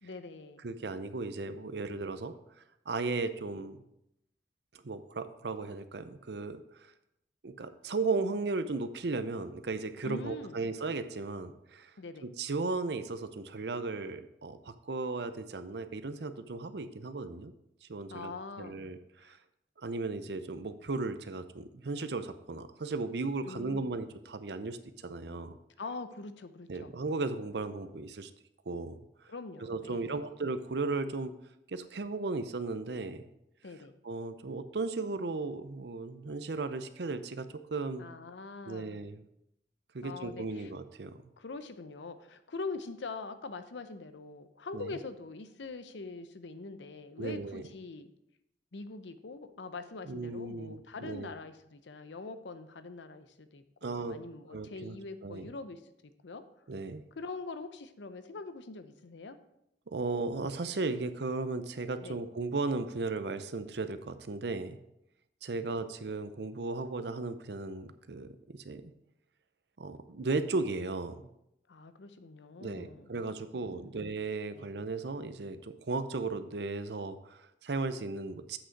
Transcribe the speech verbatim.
네네. 그게 아니고 이제 뭐 예를 들어서 아예 좀 뭐 뭐라 뭐라고 해야 될까요? 그 그러니까 성공 확률을 좀 높이려면 그러니까 이제 그런 방법도 음. 당연히 써야겠지만 좀 네네. '지원에 있어서 좀 전략을 어 바꿔야 되지 않나?' 약간 이런 생각도 좀 하고 있긴 하거든요. 지원 전략 아. 자체를 아니면 이제 좀 목표를 제가 좀 현실적으로 잡거나 사실 뭐 미국을 가는 것만이 음. 좀 답이 아닐 수도 있잖아요. 아 그렇죠, 네. 그렇죠. 뭐 한국에서 공부하는 방법이 있을 수도 있고. 그래서 그럼요. 좀 이런 예. 것들을 고려를 좀 계속 해 보고는 있었는데 네네. 어 좀 어떤 식으로 어 현실화를 시켜야 될지가 쪼끔 아. 네 그게 좀 아 네. 고민인 것 같아요. 그러시군요. 그러면 진짜 아까 말씀하신 대로 네. 한국에서도 있으실 수도 있는데 왜 네네. 굳이 미국이고 아 말씀하신 대로 뭐 음 다른 네. 나라일 수도 있잖아요. 영어권 다른 나라일 수도 있고 아 아니면 뭐 그렇긴 제이 하죠. 외국어 네. 유럽일 수도 있고요. 네. 그런 거를 혹시 그러면 생각해 보신 적 있으세요? 어 아 사실 이게 그러면 제가 좀 네. 공부하는 분야를 말씀드려야 될 것 같은데 제가 지금 공부하고자 하는 분야는 그 이제 어 뇌 쪽이에요. 아 네. 그러시군요. 그래 가지고 음 뇌 네. 관련해서 이제 좀 공학적으로 뇌에서 사용할 수 있는 뭐 치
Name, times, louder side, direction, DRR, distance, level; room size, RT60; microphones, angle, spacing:
voice 1, 0.0-0.7 10.0-10.6 12.0-12.3 18.1-18.8 19.2-19.4 23.4-23.9 25.8-26.9 29.3-30.3 33.6-33.9 38.0-39.0 40.0-40.7 41.4-48.1 48.7-56.4 57.2-59.4 62.0-62.2 65.6-65.7 71.7-73.1 73.5-74.0 74.5-74.7, left 3 dB, 85° left, 10 dB, 0.7 m, -43 dB
voice 2, 0.6-2.3 2.9-3.8 4.7-6.9 7.4-11.9 12.2-17.5 17.9-18.3 18.6-19.4 19.8-25.6 26.7-28.3 28.7-29.3 29.6-31.3 31.7-33.2 34.0-38.1 38.7-39.2 39.9-41.2 44.7-45.0 47.2-47.6 50.1-51.3 53.8-54.2 54.5-55.0 55.2-55.5 56.7-57.0 59.9-64.8 65.4-68.8 69.8-71.2 72.6-78.6, right 3 dB, 70° right, 11 dB, 0.6 m, -36 dB
8.0 x 6.4 x 4.6 m, 0.81 s
head